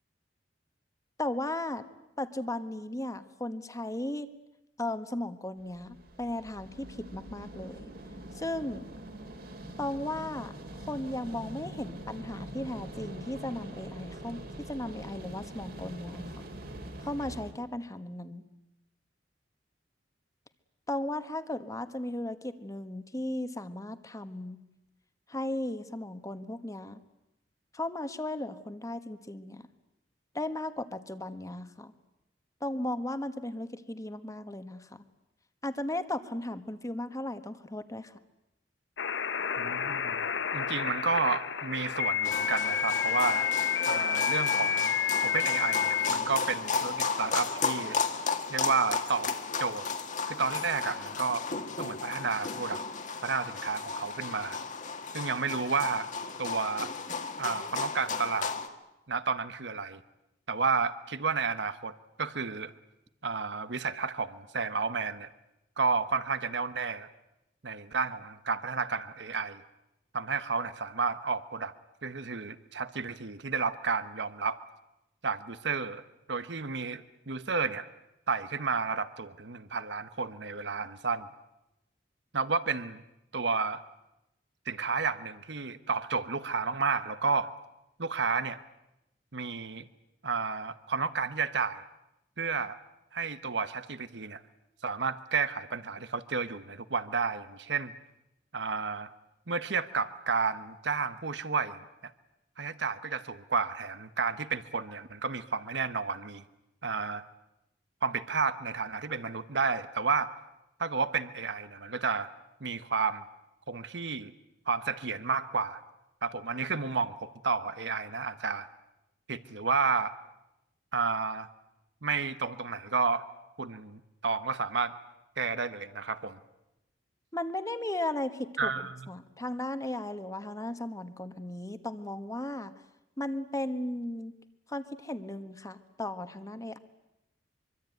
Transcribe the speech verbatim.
แต่ว่าปัจจุบันนี้เนี่ยคนใช้เอ่อสมองกลเนี้ยไปในทางที่ผิดมากๆเลยซึ่งตองว่าคนยังมองไม่เห็นปัญหาที่แท้จริงที่จะนำ เอ ไอ เข้าที่จะนำ เอ ไอ หรือว่าสมองกลเนี่ยค่ะเข้ามาใช้แก้ปัญหานั้นๆตองว่าถ้าเกิดว่าจะมีธุรกิจหนึ่งที่สามารถทำให้สมองกลพวกเนี้ยเข้ามาช่วยเหลือคนได้จริงๆเนี่ย ได้มากกว่าปัจจุบันเนี้ยค่ะตรงมองว่ามันจะเป็นธุรกิจที่ดีมากๆเลยนะคะอาจจะไม่ได้ตอบคำถามคุณฟิลมากเท่าไหร่ต้องขอโทษด้วยค่ะอืมจริงๆมันก็มีส่วนอยู่เหมือนกันนะครับเพราะว่าเอ่อเรื่องของ OpenAI เนี่ยมันก็เป็นธุรกิจสตาร์ทอัพที่เรียกว่าตอบโจทย์คือตอนแรกๆอ่ะมันก็ก็เหมือนพัฒนาโปรดักต์พัฒนาสินค้าของเขาขึ้นมาซึ่งยังไม่รู้ว่าตัวอ่าความต้องการของตลาดณตอนนั้นคืออะไรแต่ว่าคิดว่าในอนาคตก็คืออ่าวิสัยทัศน์ของแซมอัลแมนเนี่ยก็ค่อนข้างจะแน่วแน่ในด้านของการพัฒนาการของ เอ ไอ ทำให้เขาเนี่ยสามารถออกโปรดักต์ก็คือ ChatGPT ที่ได้รับการยอมรับจากยูเซอร์โดยที่มียูเซอร์เนี่ยไต่ขึ้นมาระดับสูงถึงหนึ่งพันล้านคนในเวลาอันสั้นนับว่าเป็นตัวสินค้าอย่างหนึ่งที่ตอบโจทย์ลูกค้ามากๆแล้วก็ลูกค้าเนี่ยมีอ่าความต้องการที่จะจ่ายเพื่อให้ตัว ChatGPT เนี่ยสามารถแก้ไขปัญหาที่เขาเจออยู่ในทุกวันได้อย่างเช่นอ่า เมื่อเทียบกับการจ้างผู้ช่วยเนี่ยค่าใช้จ่ายก็จะสูงกว่าแถมการที่เป็นคนเนี่ยมันก็มีความไม่แน่นอนมีอ่าความผิดพลาดในฐานะที่เป็นมนุษย์ได้แต่ว่าถ้าเกิดว่าเป็น เอ ไอ เนี่ยมันก็จะมีความคงที่ความเสถียรมากกว่าครับผมอันนี้คือมุมมองของผมต่อ เอ ไอ นะอาจจะผิดหรือว่าอ่าไม่ตรงตรงไหนก็คุณตองก็สามารถแก้ได้เลยนะครับผมมันไม่ได้มีอะไรผิดถูกหรอกอ่าค่ะทางด้าน เอ ไอ หรือว่าทางด้านสมองกลอันนี้ต้องมองว่ามันเป็นความคิดเห็นหนึ่งค่ะต่อทางด้าน เอ ไอ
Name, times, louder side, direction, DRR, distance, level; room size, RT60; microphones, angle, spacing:
voice 1, 1.2-1.8 2.2-4.3 4.8-7.9 8.3-8.9 9.8-10.5 10.8-16.4 17.0-18.4 20.9-24.6 25.3-27.0 27.7-29.6 30.3-31.9 32.6-35.0 35.6-38.2 127.3-132.7 133.2-134.3 134.7-136.8, left 1 dB, 20° left, 10 dB, 1.4 m, -36 dB
sound 1, 5.6-17.5, right 1 dB, 55° right, 3.4 m, -44 dB
sound 2, 39.0-46.1, left 8 dB, 90° left, 0.9 m, -30 dB
voice 2, 39.6-40.2 40.5-43.4 43.9-45.0 45.2-48.0 48.5-49.3 49.6-49.9 50.3-51.4 51.8-52.8 53.2-54.6 55.1-56.1 56.4-56.9 57.4-58.5 59.1-60.0 60.5-61.9 62.2-62.7 63.2-65.3 65.8-67.1 67.6-69.6 70.1-71.7 72.0-74.6 75.2-76.0 76.3-77.9 78.3-81.3 82.3-83.0 83.3-83.8 84.7-87.5 88.0-88.6 89.3-89.9 90.2-91.8 92.4-92.8 93.1-94.4 94.8-97.9 98.5-99.1 99.5-101.8 102.6-106.4 106.8-107.2 108.0-110.3 110.8-112.3 112.6-113.2 113.7-114.3 114.7-115.8 116.2-118.7 119.3-120.1 120.9-121.5 122.0-123.2 123.6-124.9 125.4-126.4 128.6-129.1, right 4 dB, 75° right, 13 dB, 1.1 m, -31 dB
sound 3, 42.2-58.7, left 4 dB, 45° left, 2.0 m, -34 dB
24.5 x 24.5 x 9.2 m, 0.90 s
head